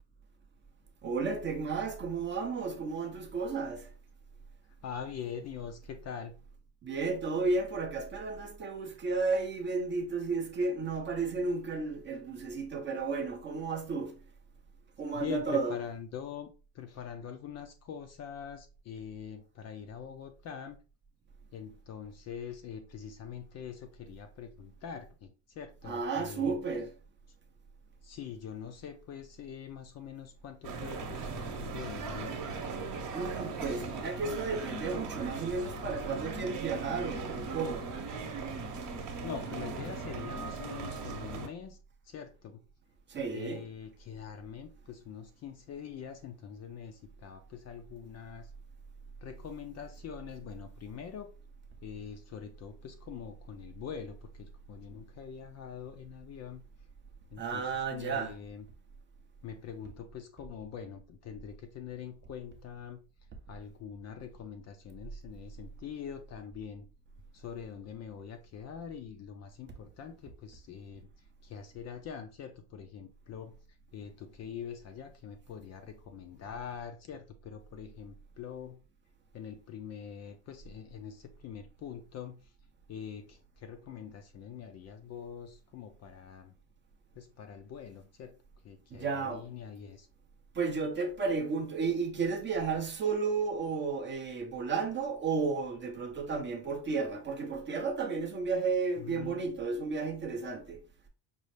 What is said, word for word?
Hola, Tecmas, ¿cómo vamos? ¿Cómo van tus cosas? Ah, bien, ¿y vos qué tal? Bien, todo bien, por acá esperando este búsqueda ahí, bendito, si es que no aparece nunca el, el bucecito, pero bueno, ¿cómo vas tú? ¿Cómo anda Bien, todo? preparando, preparando algunas cosas eh, para ir a Bogotá. Entonces, eh, precisamente eso quería preguntarte, ¿cierto? Ah, Eh, súper. sí, yo no sé, pues, eh, más o menos cuánto tiempo es que tú tienes. Bueno, pues mira que eso depende mucho, más o menos para cuándo quieres viajar o, o cómo. No, pues la idea sería más o menos por un mes, ¿cierto? Sí. Eh, quedarme pues unos quince días, entonces necesitaba pues algunas recomendaciones. Bueno, primero, eh, sobre todo pues como con el vuelo, porque como yo nunca he viajado en avión, entonces Ah, ya. me, me pregunto pues como, bueno, tendré que tener en cuenta algunas recomendaciones en ese sentido, también sobre dónde me voy a quedar y lo más importante pues eh, qué hacer allá, ¿cierto? Por ejemplo, eh, tú que vives allá, ¿qué me podrías recomendar, ¿cierto? Pero por ejemplo, en el primer, pues en, en este primer punto, eh, ¿qué, qué recomendaciones me harías vos como para, pues para el vuelo, ¿cierto? Que, que Ya, aerolínea y eso. pues yo te pregunto, ¿y, y quieres viajar solo o eh, volando o de pronto también por tierra? Porque por tierra también es un viaje bien Mm, bonito, es un viaje interesante.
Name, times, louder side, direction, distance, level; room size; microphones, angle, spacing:
voice 1, 1.0-3.9 6.8-14.2 15.0-15.8 25.8-26.9 33.1-37.9 43.1-43.6 57.4-58.3 88.9-89.4 90.5-100.8, right 4 dB, 25° right, 0.5 m, -33 dB
voice 2, 4.8-6.3 12.3-12.5 15.1-20.8 21.5-26.6 28.0-32.3 39.2-41.8 42.0-42.6 43.3-48.5 49.2-51.3 51.8-56.6 57.3-58.7 59.4-63.0 63.5-66.8 67.3-71.1 71.4-73.6 73.9-78.8 79.3-82.5 82.9-86.5 87.1-88.3 88.6-90.1 99.0-99.4, left 7 dB, 40° left, 0.4 m, -44 dB
sound 1, 30.6-41.5, right 4 dB, 40° right, 0.9 m, -38 dB
5.3 x 2.4 x 3.1 m
cardioid pair, 150°, 44 cm